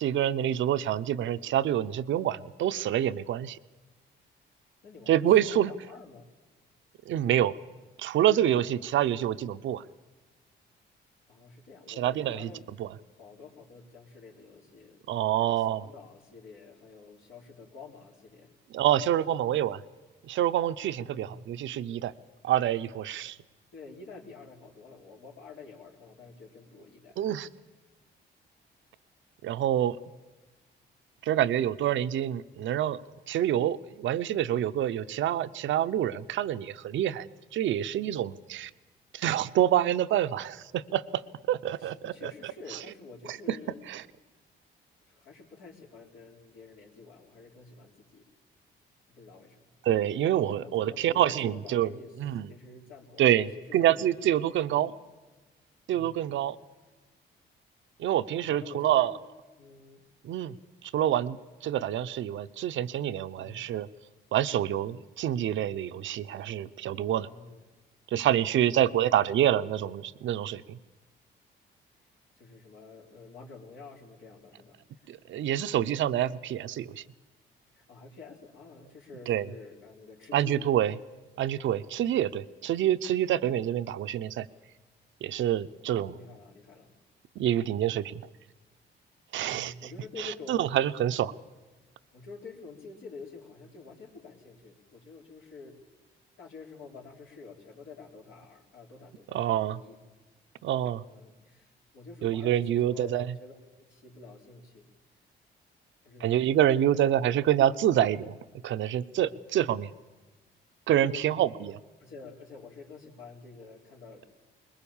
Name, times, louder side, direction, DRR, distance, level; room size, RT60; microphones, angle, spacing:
voice 1, 0.0-3.6 5.1-5.7 7.1-7.5 8.0-9.8 12.0-12.5 12.8-12.9 15.1-15.8 18.7-19.8 20.2-22.1 22.4-23.4 27.2-27.5 29.4-30.0 31.2-33.0 33.3-38.7 39.1-41.2 41.5-42.3 42.7-42.8 43.3-43.6 43.9-44.0 49.9-51.9 52.2-52.5 53.2-54.9 55.9-56.6 58.0-59.2 60.2-60.5 60.8-61.4 61.6-63.9 64.3-67.3 68.1-70.8 75.1-77.0 79.3-79.5 80.3-80.9 81.4-84.5 85.2-86.1 87.4-88.2 89.3-89.7 90.2-91.3 99.3-99.8 100.6-101.0 102.2-103.3 106.2-108.4 108.6-109.9 110.9-111.8, right 11 dB, 75° right, 12 dB, 0.7 m, -27 dB
voice 2, 4.8-6.3 8.7-8.9 11.3-12.6 13.1-18.5 18.9-19.4 21.0-21.4 23.7-27.2 37.7-38.1 41.8-43.8 45.1-48.3 49.1-49.7 50.3-52.1 52.5-54.2 54.7-55.0 55.9-56.2 58.4-59.1 59.6-60.0 63.4-63.7 67.1-67.7 68.6-69.1 72.4-75.2 77.7-80.6 85.8-86.9 89.4-90.7 92.1-95.8 96.4-100.0 101.0-104.9 106.0-106.6 111.1-111.5 112.0-114.3, left 4 dB, 75° left, -1 dB, 3.9 m, -49 dB
21.5 x 20.5 x 7.2 m, 1.2 s
cardioid pair, 90°, 20 cm